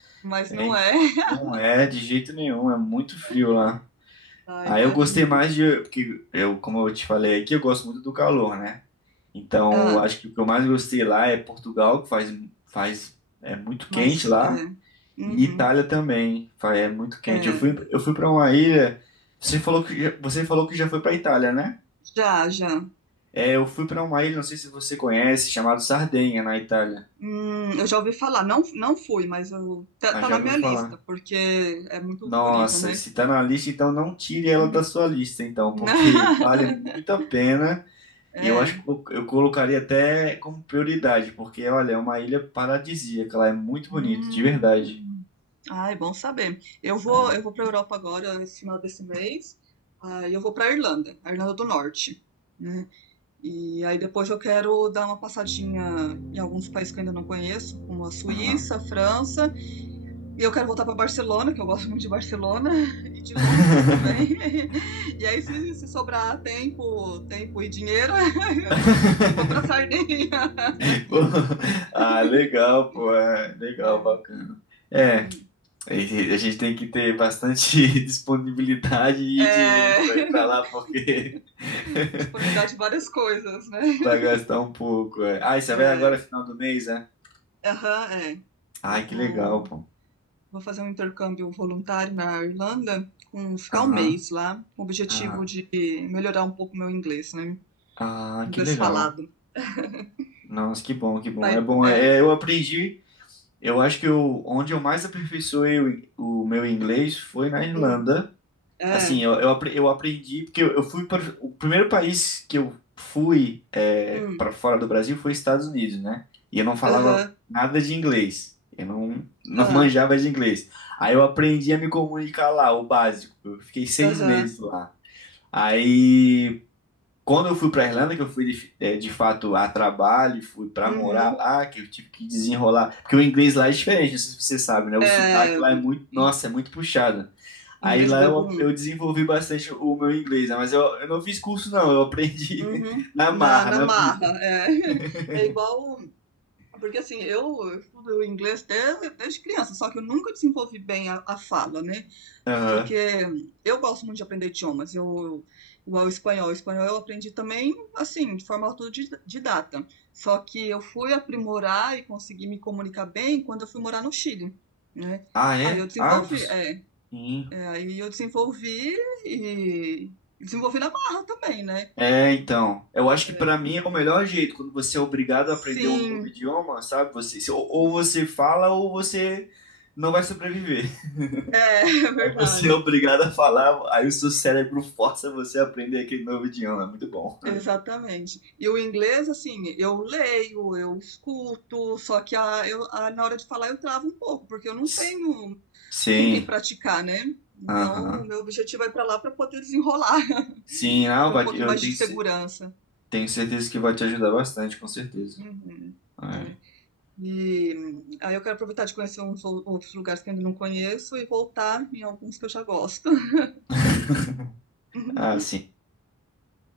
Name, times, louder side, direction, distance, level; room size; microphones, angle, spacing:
voice 1, 0.2-1.6 3.2-3.4 4.5-5.4 9.7-10.0 13.9-14.7 15.2-15.7 17.3-17.8 22.2-22.9 27.2-30.8 31.1-33.0 34.6-34.8 35.7-37.3 38.3-38.8 43.9-45.2 45.7-49.4 50.0-52.2 52.6-52.8 53.4-59.8 60.4-68.9 69.4-71.0 72.0-72.5 73.8-74.2 75.2-75.4 79.4-80.7 81.7-82.0 82.3-84.2 85.7-86.2 87.6-88.4 88.9-89.7 90.5-93.1 93.3-97.6 98.5-99.3 99.5-100.1 101.4-102.1 107.7-108.0 108.8-109.2 114.1-114.4 116.9-117.3 119.6-119.9 124.0-124.5 130.8-131.4 135.0-135.8 136.1-136.3 137.8-138.7 142.6-146.1 146.7-152.3 152.7-159.9 160.2-164.5 165.0-165.2 165.6-166.8 167.5-170.1 170.4-171.9 173.3-173.5 175.7-176.3 181.5-182.6 187.4-195.9 196.2-201.0 201.3-202.7 205.4-205.9 206.3-206.6 207.2-213.5 214.9-215.4, right 6 dB, 85° right, 0.6 m, -25 dB
voice 2, 1.3-3.8 4.7-8.8 9.3-12.5 12.7-13.1 13.4-14.6 15.2-18.9 19.4-21.7 23.3-27.0 30.1-30.9 32.2-36.8 37.1-37.8 38.4-44.9 58.3-58.6 63.4-64.2 65.5-65.6 68.7-69.6 70.8-74.6 74.9-75.3 75.9-81.2 81.6-82.7 84.0-87.0 88.8-89.8 93.7-94.1 95.1-95.4 98.0-99.0 100.5-102.9 103.6-108.2 108.9-116.2 116.5-117.2 117.5-118.5 118.8-119.2 119.5-124.8 125.1-126.5 127.3-142.8 143.2-144.1 144.9-145.4 152.5-152.9 165.3-166.4 167.1-167.4 172.0-179.4 180.0-181.5 182.2-187.5 194.9-195.1 195.9-196.4 197.7-198.2 200.7-201.9 203.1-205.3 206.2-206.5 213.7-214.5 215.2-215.6, left 1 dB, 20° left, 1.9 m, -22 dB
sound 1, 55.4-70.8, right 1 dB, 55° left, 1.6 m, -37 dB
6.3 x 6.1 x 2.6 m
head